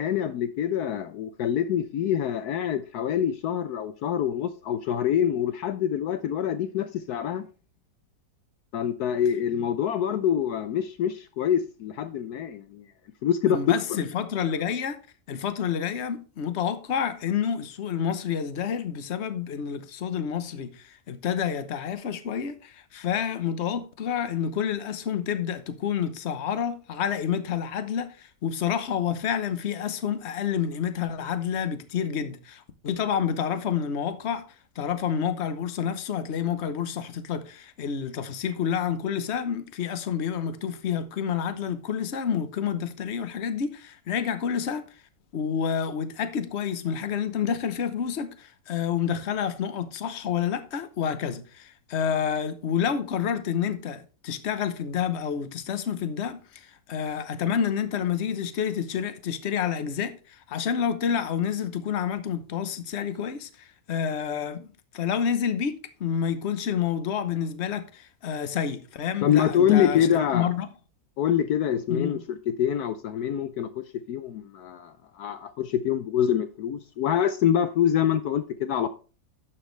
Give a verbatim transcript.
يعني قبل كده وخلتني فيها قاعد حوالي شهر او شهر ونص او شهرين، ولحد دلوقتي الورقه دي في نفس سعرها. فانت الموضوع برضو مش مش كويس لحد ما، يعني الفلوس كده بس بتكبر. الفترة اللي جاية الفترة اللي جاية متوقع انه السوق المصري يزدهر بسبب ان الاقتصاد المصري ابتدى يتعافى شوية. فمتوقع ان كل الاسهم تبدأ تكون متسعرة على قيمتها العادلة. وبصراحة هو فعلا في اسهم اقل من قيمتها العادلة بكتير جدا. دي طبعا بتعرفها من المواقع، تعرفها من موقع البورصة نفسه. هتلاقي موقع البورصة حاطط لك التفاصيل كلها عن كل سهم. في اسهم بيبقى مكتوب فيها القيمه العادله لكل سهم والقيمه الدفتريه والحاجات دي. راجع كل سهم و... وتاكد كويس من الحاجه اللي انت مدخل فيها فلوسك، آه، ومدخلها في نقط صح ولا لا، وهكذا. آه، ولو قررت ان انت تشتغل في الذهب او تستثمر في الذهب، آه، اتمنى ان انت لما تيجي تشتري تشتري, تشتري على اجزاء، عشان لو طلع او نزل تكون عملت متوسط سعري كويس. آه، فلو نزل بيك ما يكونش الموضوع بالنسبة لك آه، سيء. طب فاهم؟ ما لا، انت تقول لي اشتريت كده، مرة. قول لي كده اسمين مم. شركتين او سهمين ممكن اخش فيهم، آه، اخش فيهم بجزء من الفلوس، وهقسم بقى فلوس زي ما انت قلت كده على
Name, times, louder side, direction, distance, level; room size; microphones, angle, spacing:
voice 1, 0.0-7.5 8.7-12.9 13.2-14.0 69.2-70.5 71.2-72.2 72.5-78.9, left 9 dB, 70° left, 1.1 m, -25 dB
voice 2, 13.5-15.0 15.3-34.4 34.7-44.8 45.3-64.7 64.9-70.1 70.3-70.7 71.9-72.2, left 8 dB, 45° left, 1.1 m, -29 dB
11.5 x 7.3 x 3.3 m
omnidirectional pair, 1.8 m